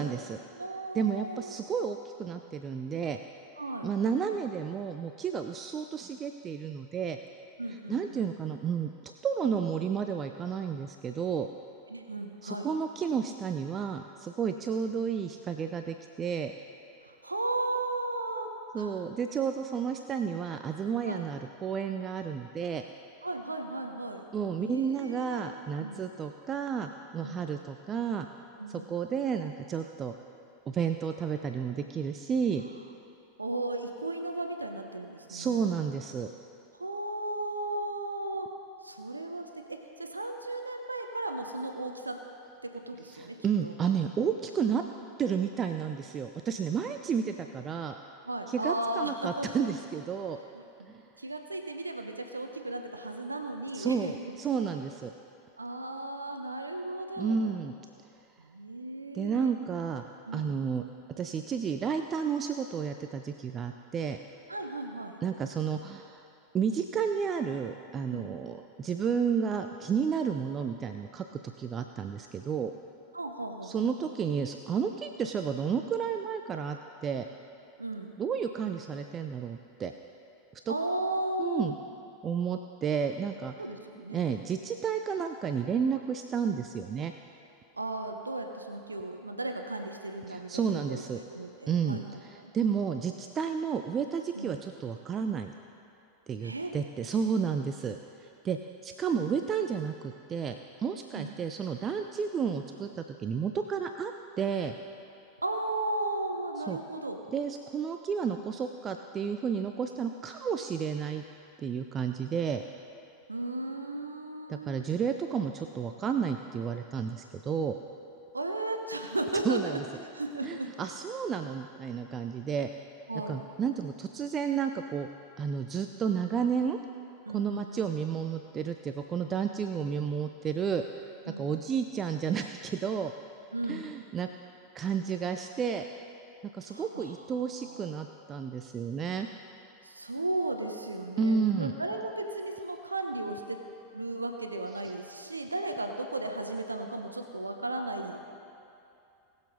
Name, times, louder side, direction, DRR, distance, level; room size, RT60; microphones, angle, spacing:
voice 1, 0.0-0.4 0.9-3.2 3.8-7.2 7.7-11.5 12.4-16.5 18.7-22.8 24.3-28.3 28.7-30.1 30.7-32.6 35.3-36.3 43.1-44.8 45.2-47.9 48.5-50.4 50.9-51.0 53.7-55.1 57.2-57.7 59.1-60.8 61.2-64.2 65.2-66.2 66.5-72.7 73.6-77.3 78.2-79.9 80.5-80.7 81.4-81.7 82.2-83.5 84.1-87.1 90.3-91.2 91.7-95.5 96.3-104.1 104.4-104.7 106.7-106.8 107.3-111.2 111.6-112.6 114.5-117.7 119.4-119.8 120.4-122.7 123.3-125.1 125.4-126.8 127.3-130.8 131.4-133.1 133.7-134.3 134.7-135.8 136.5-139.3 141.2-141.7, right 7 dB, 25° right, 6 dB, 0.5 m, -31 dB
voice 2, 0.6-1.5 3.6-3.9 7.6-8.2 11.9-12.7 17.2-18.9 21.0-21.3 23.2-24.3 24.6-26.0 27.2-27.5 28.6-28.9 33.4-35.7 36.8-38.5 38.8-42.2 42.6-43.7 48.3-49.5 50.5-50.6 51.2-54.3 55.6-57.6 58.4-59.5 60.3-60.6 64.5-65.2 68.1-68.3 73.1-73.9 77.8-78.1 80.7-81.8 83.6-84.2 87.8-91.0 91.3-92.5 94.3-94.5 96.4-96.7 99.2-99.4 101.1-101.3 105.4-107.2 113.3-114.7 118.3-119.8 120.1-120.7 123.1-123.5 127.3-127.8 128.2-128.3 131.3-131.5 133.5-133.9 136.7-137.9 139.8-143.6 143.9-148.2, right 2 dB, 80° right, 5 dB, 0.8 m, -35 dB
20.0 x 7.1 x 4.0 m, 2.7 s
figure-of-eight pair, 85°, 0 cm